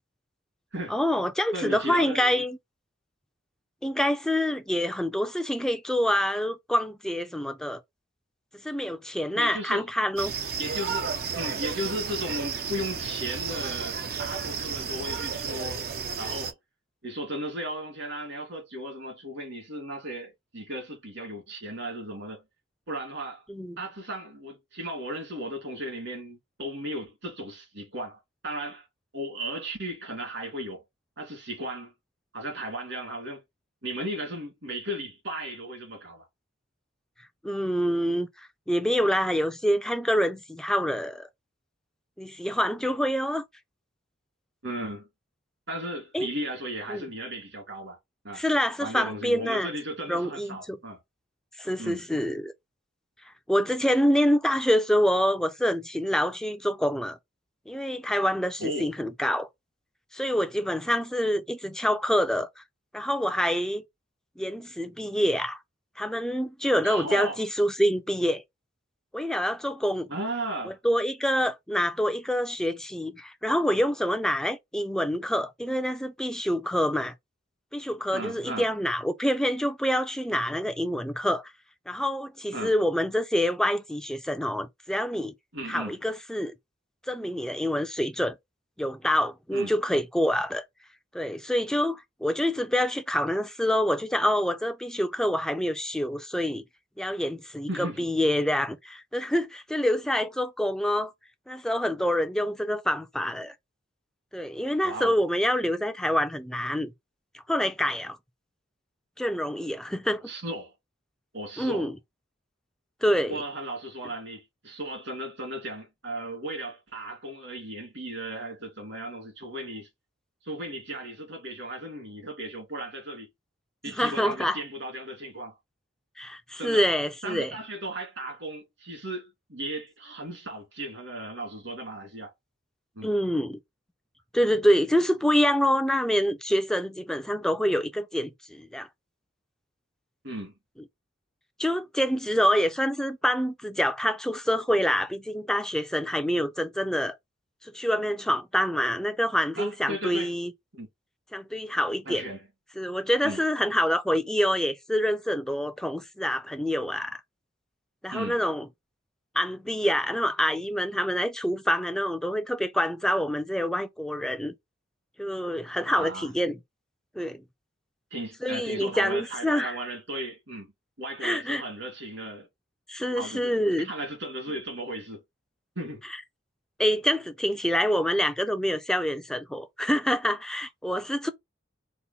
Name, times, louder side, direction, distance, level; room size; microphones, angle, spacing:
voice 1, 0.9-2.6 3.8-7.8 8.6-10.3 23.5-23.8 37.4-41.3 42.2-43.4 46.1-46.3 46.9-47.0 48.3-49.7 50.1-50.8 51.6-52.5 53.5-57.2 57.7-59.5 60.1-62.6 62.9-63.8 64.4-65.6 66.0-68.4 69.1-70.1 70.7-77.1 77.7-81.5 81.9-85.3 85.7-86.5 87.1-88.4 88.8-90.6 91.1-96.6 97.0-101.1 101.5-103.5 104.3-106.9 107.5-108.2 109.2-110.2 111.6-112.0 113.0-113.3 123.9-124.6 126.2-127.5 133.0-133.6 134.3-138.9 141.6-147.2 147.6-150.5 151.3-152.2 152.8-157.2 158.0-158.7 159.3-164.5 165.2-166.6 167.2-167.4 168.4-169.8 171.2-171.6 172.9-173.9 176.8-181.3, equal, 5° left, 0.5 m, -26 dB
voice 2, 1.5-2.4 9.3-9.9 10.6-15.9 16.2-16.6 17.0-22.4 22.9-23.4 23.8-28.9 29.1-30.8 31.2-31.9 32.3-33.4 33.8-36.3 44.6-45.1 45.7-48.0 48.2-48.4 48.8-51.0 51.8-52.0 58.6-58.9 66.8-67.4 70.1-70.8 78.1-78.7 82.5-82.8 85.5-85.9 89.5-89.7 97.7-98.1 104.8-105.2 110.3-110.7 111.3-111.9 113.3-119.9 120.4-123.3 123.8-125.6 126.6-126.9 127.2-132.3 133.0-133.1 140.2-140.6 149.6-150.3 150.7-150.9 152.0-152.5 153.2-153.4 158.1-158.4 165.9-166.3 168.1-170.7 171.0-172.5 173.1-175.2 175.8-176.0, right 1 dB, 70° right, 2.4 m, -35 dB
sound 1, 10.2-16.5, right 6 dB, 50° right, 0.5 m, -32 dB
4.2 x 2.1 x 4.1 m
head